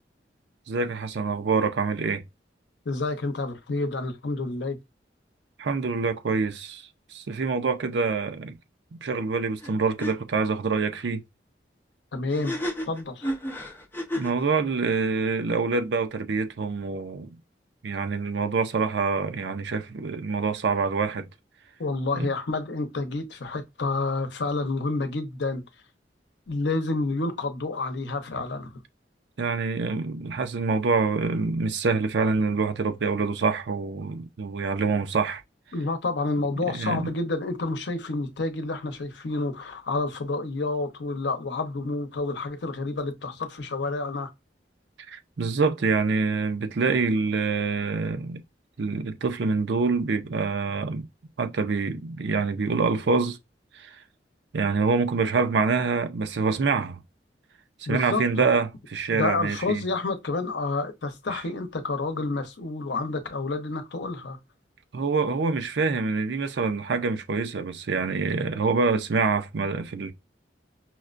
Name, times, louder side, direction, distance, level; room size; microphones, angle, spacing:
voice 1, 0.7-2.2 5.6-8.6 9.0-11.2 14.2-17.3 17.8-21.3 22.1-22.3 29.4-35.4 36.6-37.1 45.1-48.4 48.8-51.1 51.4-53.4 53.8-54.0 54.5-57.0 57.9-59.8 61.3-61.4 64.9-70.1, right 4 dB, 80° right, 0.5 m, -26 dB
voice 2, 2.9-4.8 12.1-12.5 12.9-13.3 21.8-25.6 26.5-28.7 35.7-44.3 57.9-58.5 59.1-64.4, left 3 dB, 80° left, 0.7 m, -29 dB
sound 1, 9.6-9.7 10.0-10.1 12.3-14.4, equal, 10° left, 0.7 m, -31 dB
5.8 x 2.1 x 2.4 m
head